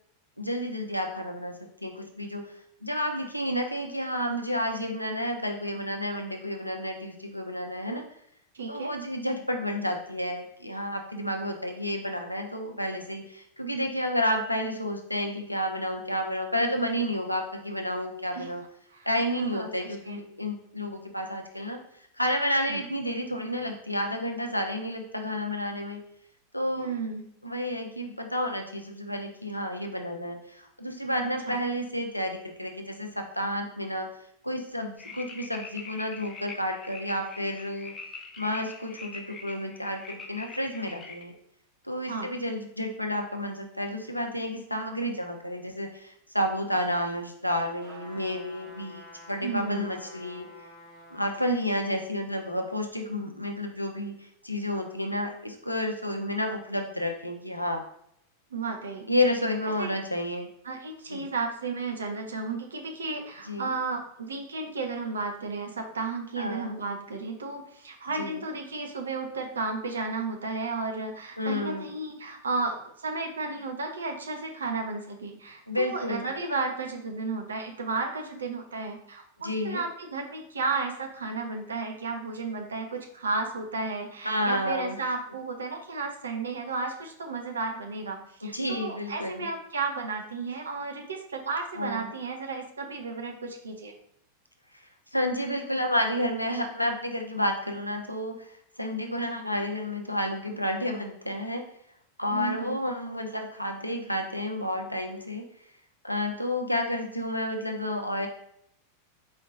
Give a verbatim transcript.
जल्दी-जल्दी आप खाना बना सकती हैं, कुछ भी जो जब आप लिखेंगी ना कहीं कि हाँ, मुझे आज ये बनाना है, कल को ये बनाना है, मंडे को ये बनाना है, ट्यूसडे को ये बनाना है, है ना? ठीक तो है। वो चीज़ झटपट बन जाती है कि हाँ, आपके दिमाग में होता है कि ये बनाना है तो पहले से ही क्योंकि देखिए अगर आप पहले सोचते हैं कि क्या बनाऊँ, क्या बनाऊँ? पहले तो मन ही नहीं होगा आपका कि बनाऊँ, क्या बनाऊँ? टाइम ही नहीं हाँ, होता है सच में। क्योंकि इन लोगों के पास आजकल ना खाना बनाने में हुँ। इतनी देरी थोड़ी ना लगती है, आधा घंटा ज़्यादा ही नहीं लगता खाना बनाने में। तो हुँ। वही है कि पता होना चाहिए सबसे पहले कि हाँ, ये बनाना है। और दूसरी बात ना अच्छा। पहले से तैयारी करके रखिए, जैसे सप्ताहांत में ना कोई सब्ज़ी कुछ भी सब्ज़ी को ना धोकर, काट कर या फिर माँस को छोटे टुकड़ों में काट-कूट के ना फ्रिज में रख लें। तो इससे हाँ। भी जल झटपट आपका बन सकता है। दूसरी बात ये है कि सामग्री जमा करें, जैसे साबूत अनाज, दालें, मेवे, बीज, कटे-पकाल हुँ। मछली हाँ, फलियाँ जैसी मतलब अ, पौष्टिक उम, मतलब जो भी चीज़ें होती हैं ना, इसको रसोई में ना उपलब्ध रखें कि हाँ, वाक़ई। ये रसोई में वैसे होना चाहिए। अ, एक जी, चीज़ आपसे मैं जानना चाहूँगी कि देखिए अ, जी, वीकेंड की अगर हम बात करें, सप्ताह की अगर हम हाँ, बात करें, तो हर दिन जी। तो देखिए सुबह उठकर काम पे जाना होता है और कहीं न हुँ, कहीं अ, समय इतना नहीं होता कि अच्छा से खाना बन सके। तो बिल्कुल। रविवार का जो दिन होता है, इतवार का जो दिन होता है, उस दिन जी, आपके घर में क्या ऐसा खाना बनता है, क्या भोजन बनता है? कुछ ख़ास होता है या फिर हाँ। ऐसा आपको होता है ना कि आज संडे है, तो आज कुछ तो मज़ेदार बनेगा? जी, तो ऐसे में बिल्कुल। आप क्या बनाती हैं और किस प्रकार से हाँ। बनाती हैं? ज़रा इसका भी विवरण कुछ कीजिए। हाँ जी, बिल्कुल हमारे घर में ह मैं अपने घर की बात करूँ ना तो संडे को ना हमारे घर में तो आलू के पराठे बनते हैं और वो हुँ। हम मतलब खाते ही खाते हैं बहुत टाइम से। अ, तो क्या करती हूँ मैं मतलब ऑयल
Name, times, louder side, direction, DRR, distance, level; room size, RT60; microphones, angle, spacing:
voice 1, 0.4-2.5 2.8-8.0 8.7-18.6 19.0-21.8 22.2-26.0 26.5-26.9 27.4-34.1 34.4-37.9 38.4-41.3 41.8-50.5 51.1-57.8 59.1-60.5 61.1-61.2 63.4-63.7 66.4-66.7 68.1-68.4 71.4-71.9 75.7-76.3 79.4-79.8 84.2-85.0 88.4-89.5 91.8-92.1 95.1-98.5 98.8-101.6 102.2-105.5 106.0-108.3, left 1 dB, 90° left, 3 dB, 0.7 m, -30 dB
voice 2, 8.5-8.9 18.3-18.5 18.9-19.1 19.4-20.2 22.7-22.8 26.8-27.2 31.2-31.6 42.0-42.3 49.4-49.9 58.5-59.1 59.8-59.9 60.6-93.9 102.3-102.8, right 3 dB, 70° right, 3 dB, 0.8 m, -33 dB
sound 1, 35.0-41.2, left 4 dB, 25° left, 0.7 m, -43 dB
sound 2, 47.8-51.5 52.0-52.1, equal, 25° right, 1.9 m, -49 dB
4.3 x 3.2 x 3.7 m, 0.71 s
figure-of-eight pair, 90°, 0 cm